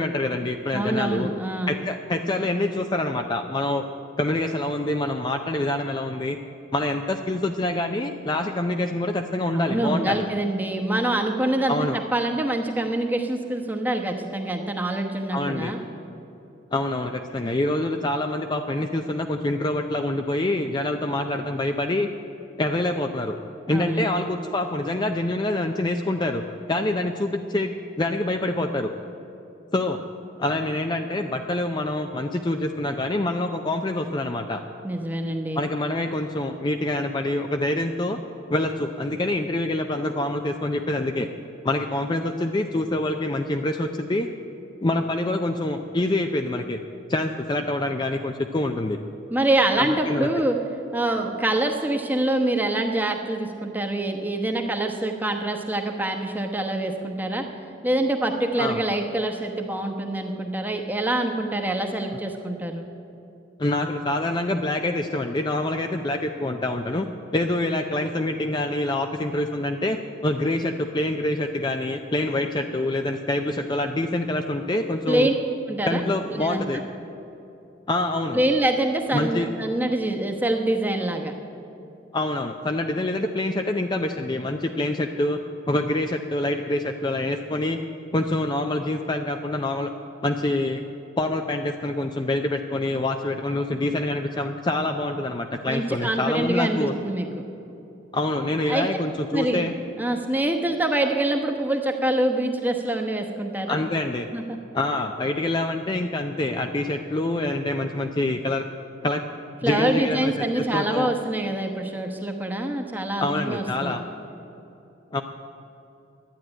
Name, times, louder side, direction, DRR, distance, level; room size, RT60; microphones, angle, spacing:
voice 1, 0.0-1.3 1.7-3.9 4.2-6.4 6.7-10.3 11.7-12.0 15.3-15.7 16.7-22.1 22.6-23.4 23.7-26.4 26.7-28.9 29.7-30.0 30.4-34.6 35.6-38.2 38.5-41.3 41.6-44.3 44.8-46.8 47.1-49.0 49.8-50.3 58.6-58.8 63.6-75.3 75.8-76.8 77.9-78.4 79.1-79.5 82.1-85.4 85.7-87.8 88.1-89.9 90.2-90.8 91.2-96.9 98.1-99.8 103.7-104.3 104.7-108.7 109.0-109.2 109.6-111.1 113.2-114.0 115.1-115.2, left 1 dB, 25° left, 5 dB, 0.5 m, -26 dB
voice 2, 0.7-1.7 9.5-11.8 12.1-15.8 23.7-24.3 34.8-35.6 49.3-50.6 50.9-57.5 57.8-62.9 75.1-75.3 75.7-76.7 78.3-81.3 95.7-97.3 98.7-98.9 99.3-99.6 100.0-103.8 104.3-104.4 109.6-114.0, right 1 dB, 10° right, 3 dB, 1.0 m, -25 dB
11.5 x 9.3 x 9.9 m, 2.9 s
head